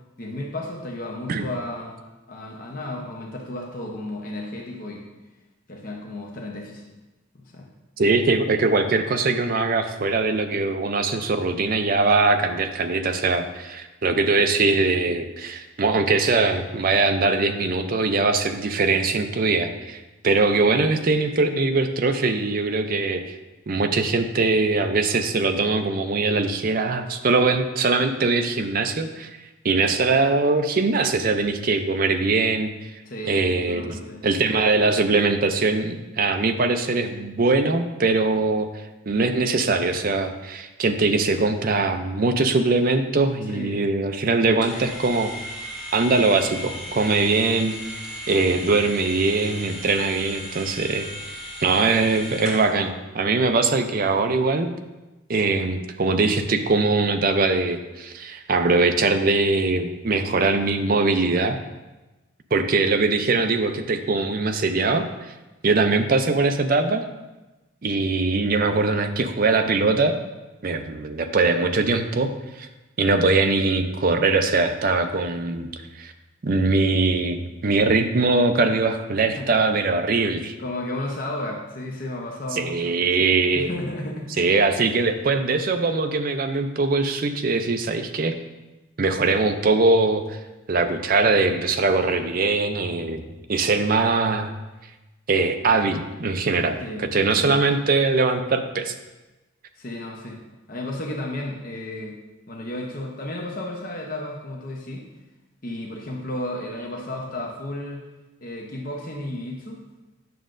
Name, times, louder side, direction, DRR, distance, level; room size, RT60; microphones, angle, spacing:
voice 1, 0.2-2.0 2.3-5.0 5.7-6.8 7.3-7.7 33.0-33.4 33.7-34.2 43.5-43.8 79.4-79.5 80.6-82.9 83.2-83.3 83.5-84.7 84.9-85.1 96.8-97.0 97.4-97.6 99.8-100.4 100.7-102.2 102.5-105.1 105.6-108.0 108.4-109.8, left 1 dB, 40° left, 0 dB, 0.8 m, -33 dB
voice 2, 8.0-20.0 20.2-23.2 23.7-29.3 29.6-32.7 33.2-38.7 39.1-45.3 45.9-48.0 48.3-51.1 51.6-54.7 55.3-61.6 62.5-65.1 65.6-67.0 67.8-70.2 70.6-72.3 72.6-72.7 73.0-75.7 76.0-76.1 76.4-80.5 82.6-83.7 84.4-88.3 89.0-90.4 90.7-93.2 93.5-94.5 95.3-98.9, right 3 dB, 45° right, 7 dB, 0.5 m, -21 dB
sound 1, 44.6-52.8, equal, 5° right, 2.0 m, -36 dB
9.2 x 6.4 x 2.5 m, 1.1 s
head